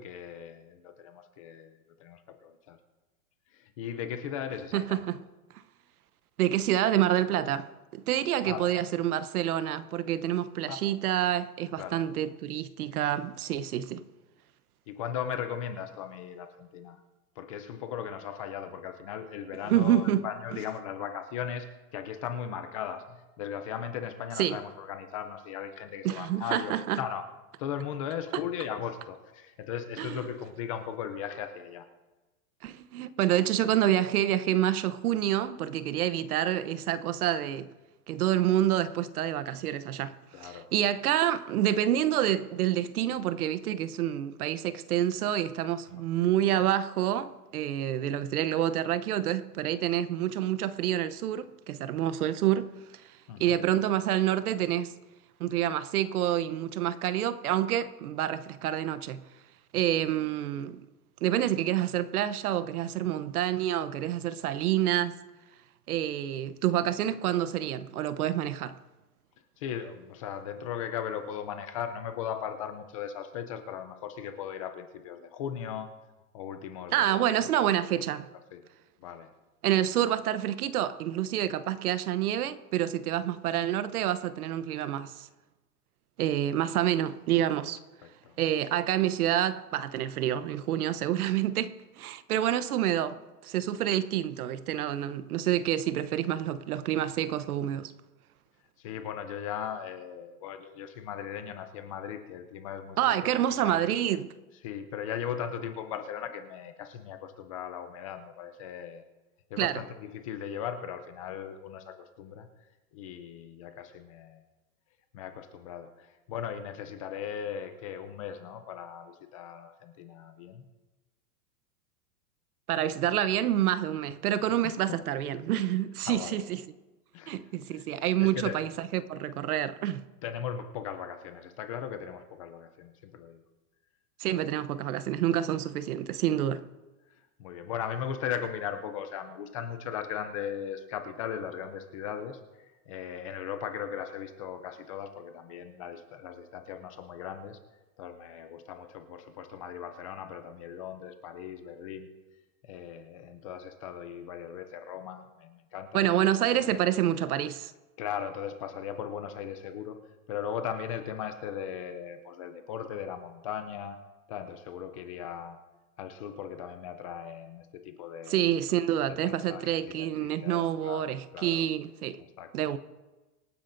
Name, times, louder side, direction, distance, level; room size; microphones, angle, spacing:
voice 1, 0.0-2.8 3.5-5.0 8.4-8.7 10.7-10.9 11.8-12.0 14.9-17.0 17.4-27.2 27.6-31.9 40.3-40.7 45.9-46.2 53.3-53.5 69.6-75.9 76.3-77.2 77.5-77.6 78.5-78.6 79.0-79.3 88.0-88.4 98.8-103.1 103.6-103.8 104.6-109.0 109.5-112.5 112.9-114.4 115.1-120.7 126.0-126.4 127.1-127.4 127.7-128.6 130.2-133.4 137.4-147.6 148.0-152.1 152.6-156.1 156.7-156.8 158.0-160.0 160.3-164.0 164.3-165.6 166.0-168.5 169.2-171.6 172.2-172.5, left 8 dB, 25° left, 0.5 m, -38 dB
voice 2, 4.7-5.2 6.4-14.0 19.7-20.3 24.4-24.6 26.0-27.0 30.0-30.2 32.6-37.7 38.1-52.7 53.4-54.9 55.4-59.2 59.7-60.8 61.2-65.2 65.9-68.8 76.9-78.3 79.6-85.3 86.2-87.8 88.4-93.2 93.4-97.9 103.0-104.3 109.6-109.8 122.7-126.6 127.3-130.0 134.2-136.6 155.9-157.7 168.3-172.2 172.5-172.8, right 12 dB, 65° right, 0.9 m, -28 dB
26.0 x 9.7 x 2.6 m
supercardioid pair, 155°, 47 cm